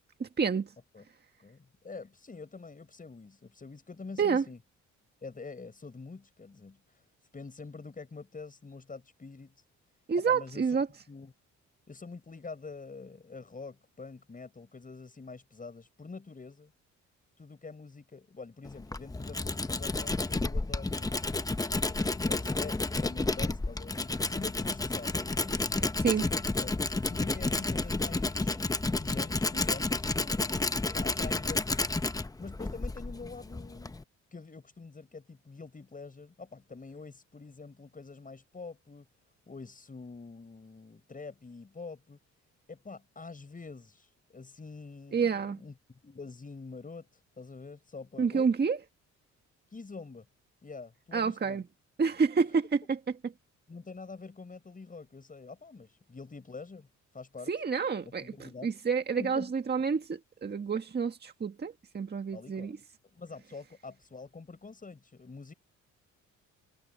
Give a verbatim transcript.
Depende. Ok, ok. É, sim, eu também, eu percebo isso. Eu percebo isso que eu também sou É. assim. É, de- é- é- sou de muitos, quer dizer. Depende sempre do que é que me apetece, do meu estado de espírito. Opa, mas Exato, eu sou exato. muito, eu sou muito ligado a, a rock, punk, metal, coisas assim mais pesadas, por natureza. Tudo o que é música. Olha, por exemplo, dentro da música eletrónica eu adoro dubstep, drum and bass, estás a ver? Tudo o que seja pesado. Sim. Pronto, tudo o que é assim coisas mais pujantes, digamos, pá, atrai-me bastante. Mas depois também tenho o meu lado que eu, eu costumo dizer que é tipo guilty pleasure. Opa, que também ouço, por exemplo, coisas mais pop, ouço trap e hip hop. Epá, às vezes, assim, Yeah. um basinho maroto, estás a ver? Só para, Um quê? Um oi, quê? kizomba. Yeah, tu Ah, ok. ouviste bem. Não tem nada a ver com metal e rock, eu sei. Opá, mas guilty pleasure, faz parte Sim, não. da é, pff, personalidade. Isso é, é daquelas literalmente eh, gostos não se discutem. Sempre ouvi Tal e dizer qual. isso. Mas há pessoal, co- há pessoal com preconceitos. Música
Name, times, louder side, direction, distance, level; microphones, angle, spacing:
voice 1, 0.2-0.7 4.2-4.4 10.1-10.9 26.0-26.2 45.1-45.6 48.2-48.8 51.1-51.6 52.0-53.0 57.5-58.2 58.6-62.7, right 5 dB, 35° right, 1.6 m, -28 dB
voice 2, 1.4-4.6 5.2-6.8 7.3-9.5 10.1-10.6 11.1-11.3 11.9-16.7 17.4-21.4 21.8-25.7 26.1-26.7 27.1-28.6 29.0-31.9 32.4-33.9 34.3-39.1 39.5-42.2 42.7-45.7 46.0-47.1 47.4-48.5 49.7-50.3 50.6-51.6 53.7-56.9 57.1-57.5 58.0-58.7 59.2-59.5 62.3-62.8 63.1-65.5, left 4 dB, 25° left, 5.9 m, -46 dB
Tools, 18.6-34.0, left 2 dB, 10° left, 0.8 m, -31 dB
cardioid pair, 90°, 30 cm